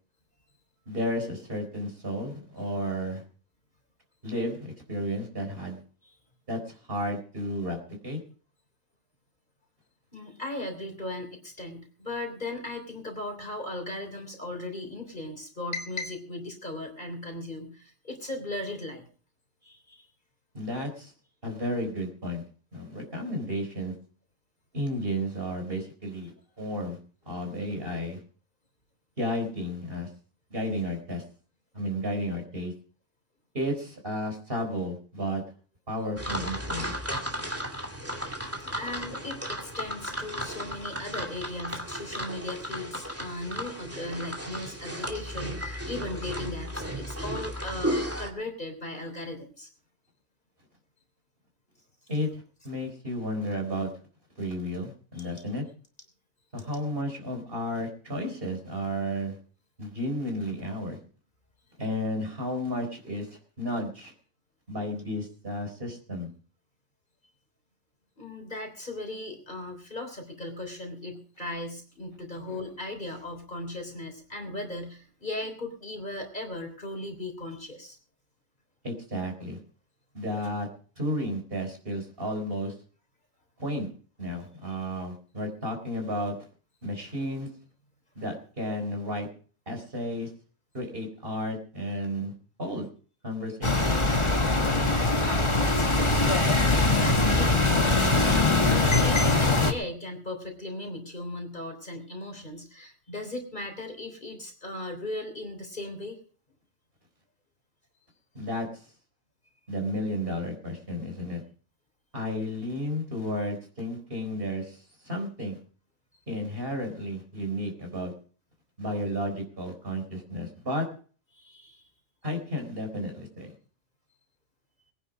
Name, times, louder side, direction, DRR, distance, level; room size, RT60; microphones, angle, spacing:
voice 1, 0.9-3.2 4.2-5.8 6.5-7.8 8.0-8.2 20.5-21.1 21.4-22.4 22.7-23.9 24.7-26.3 26.6-27.0 27.3-28.2 29.2-30.1 30.5-31.2 31.7-32.7 33.5-35.4 35.9-36.9 52.1-53.9 54.4-55.6 56.5-59.4 59.8-61.0 61.8-63.3 63.6-64.1 64.7-66.3 78.8-79.6 80.1-80.7 81.0-82.7 83.6-83.9 84.2-86.4 86.8-87.5 88.1-89.3 89.7-90.3 90.7-92.3 92.6-92.9 93.2-94.0 108.3-108.9 109.7-111.4 112.1-115.6 116.3-118.1 118.8-120.9 122.2-123.5, equal, 50° right, 3 dB, 4.4 m, -32 dB
voice 2, 10.1-19.0 19.6-20.1 38.4-49.7 55.2-55.3 68.2-78.0 84.7-84.8 95.6-106.2 121.3-121.9, left 2 dB, 40° left, 4 dB, 3.6 m, -37 dB
sound 1, 36.2-48.3, equal, 10° right, 2.3 m, -34 dB
sound 2, 93.6-99.7, left 2 dB, 25° left, 1.7 m, -22 dB
21.0 x 10.0 x 5.0 m, 0.42 s
omnidirectional pair, 1.3 m